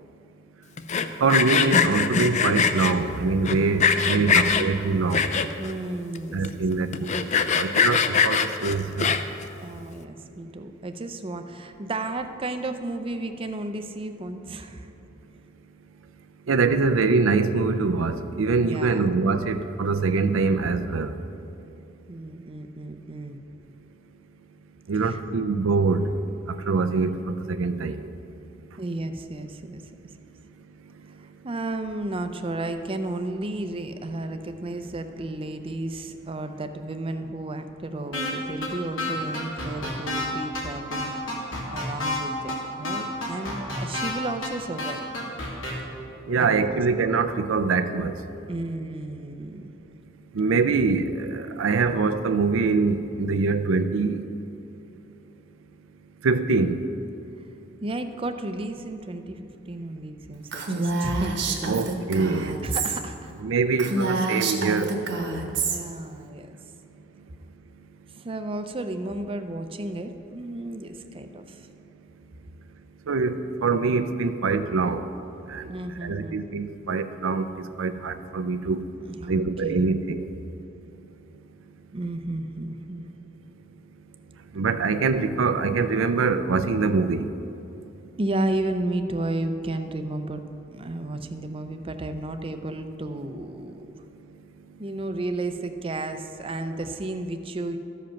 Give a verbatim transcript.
Or maybe also being punished now. I mean, they we upset him now. I feel that way. So I cannot support the scenes. Ah, yes, me too. I just want that kind of movie we can only see once. Yeah, that is a very nice movie to watch. Even you Yeah. can watch it for the second time as well. Mm, mm, mm, mm. You don't feel bored after watching it for the second time. Yes, yes, yes, yes, yes. I'm not sure. I can only re- uh, recognize that ladies or that women who acted over it. They'll be also young girl who will be traveling along with them, right? And uh, she will also survive. Yeah, I actually cannot recall that much. Mm. Maybe uh, I have watched the movie in, in the year twenty fifteen. Yeah, it got released in twenty fifteen only, it seems. I just Clash of the Okay. Gods. Maybe it was the same Clash of the year. Gods. yeah, yes. So I've also remembered watching it. Mm, yes, kind of. So it, for me, it's been quite long. And as it has Mm-hmm. been quite long, it is quite hard for me to Yeah, remember okay. anything. Mm-hmm. But I can recall, I can remember watching the movie. Yeah, even me too. I can remember uh, watching the movie, but I'm not able to, you know, realize the cast and the scene which you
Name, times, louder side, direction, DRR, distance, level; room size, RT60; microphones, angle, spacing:
Sawing, 0.8-2.9 3.4-4.6 5.1-5.7 6.1-6.2 6.4-6.5 6.9-9.4, left 6 dB, 35° left, 0.4 m, -22 dB
voice 1, 1.2-5.3 6.3-9.2 16.5-21.1 24.9-26.1 26.5-28.1 46.3-48.2 50.3-54.2 56.2-56.8 61.7-62.6 63.4-64.9 73.1-75.0 75.5-75.7 76.0-77.5 77.8-78.8 79.3-80.3 84.5-87.3, right 4 dB, 90° right, 10 dB, 0.5 m, -24 dB
voice 2, 3.9-4.4 5.6-6.6 9.6-14.9 18.6-19.1 22.1-23.4 25.0-25.2 28.8-29.8 31.2-41.1 41.7-45.1 46.4-46.8 48.5-49.7 57.8-59.4 59.7-61.9 62.6-63.3 65.7-66.6 68.1-71.7 75.7-76.6 79.0-79.9 81.9-83.1 88.2-90.4 90.7-94.0 94.8-97.8, right 2 dB, 30° right, 8 dB, 0.5 m, -33 dB
sound 1, 38.1-38.3 38.6-38.7 39.0-40.2 40.5-40.6 40.9-42.2 42.5-42.6 42.8-44.1 44.4-44.5 44.8-45.7, left 2 dB, 85° left, 2.6 m, -29 dB
Female speech woman speaking, 60.5-63.0 63.3-63.4 63.8-65.8, right 3 dB, 60° right, 1.1 m, -27 dB
14.0 x 5.2 x 5.8 m, 2.8 s
head